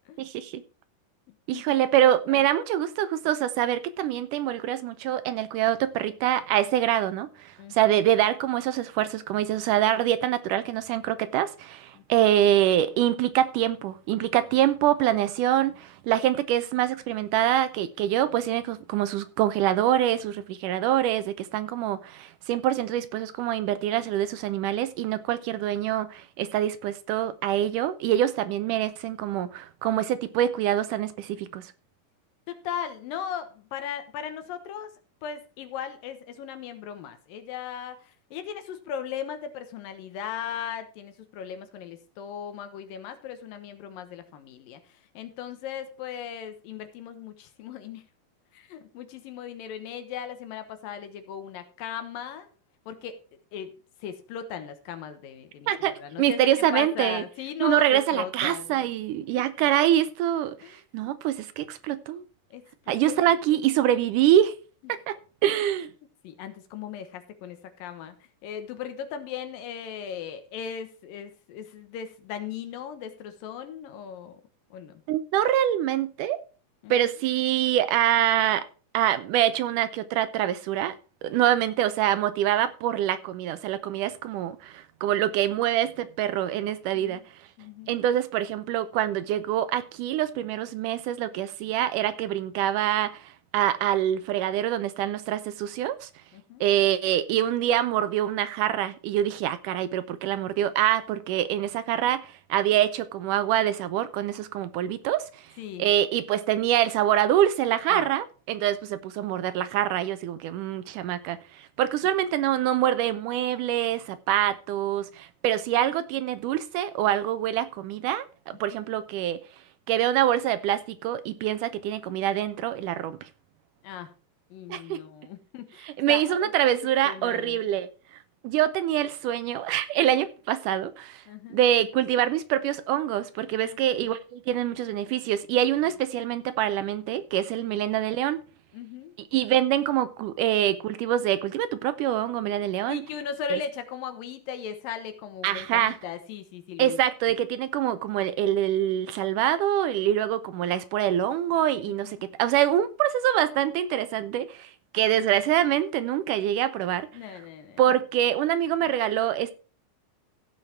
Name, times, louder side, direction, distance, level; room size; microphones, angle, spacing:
voice 1, 0.2-0.6 1.5-31.7 55.7-55.9 56.2-57.2 57.6-62.2 62.9-64.5 64.9-65.2 65.4-65.9 75.1-76.4 76.9-78.7 78.9-81.0 81.2-87.2 87.9-96.1 96.6-105.2 105.8-119.4 119.9-123.2 124.7-125.0 125.8-127.9 128.4-131.2 131.5-138.4 139.3-143.0 143.5-143.6 145.4-145.9 146.8-157.1 157.8-159.5, right 12 dB, 80° right, 2.1 m, -25 dB
voice 2, 32.5-34.9 35.2-44.8 45.1-48.0 48.5-52.5 52.9-53.2 53.5-58.9 59.4-59.7 60.6-60.8 61.1-61.2 62.5-63.2 63.5-63.8 64.8-64.9 66.2-68.2 68.4-74.4 74.7-75.0 76.8-77.0 86.7-87.2 87.6-88.0 96.3-96.6 105.6-105.8 107.9-108.1 118.5-118.9 123.8-124.1 124.5-126.5 127.0-127.6 131.3-131.6 133.6-133.7 138.7-139.1 142.9-147.0 152.0-152.1 157.1-157.9, left 8 dB, 85° left, 2.9 m, -37 dB
15.5 x 5.7 x 4.5 m
omnidirectional pair, 3.9 m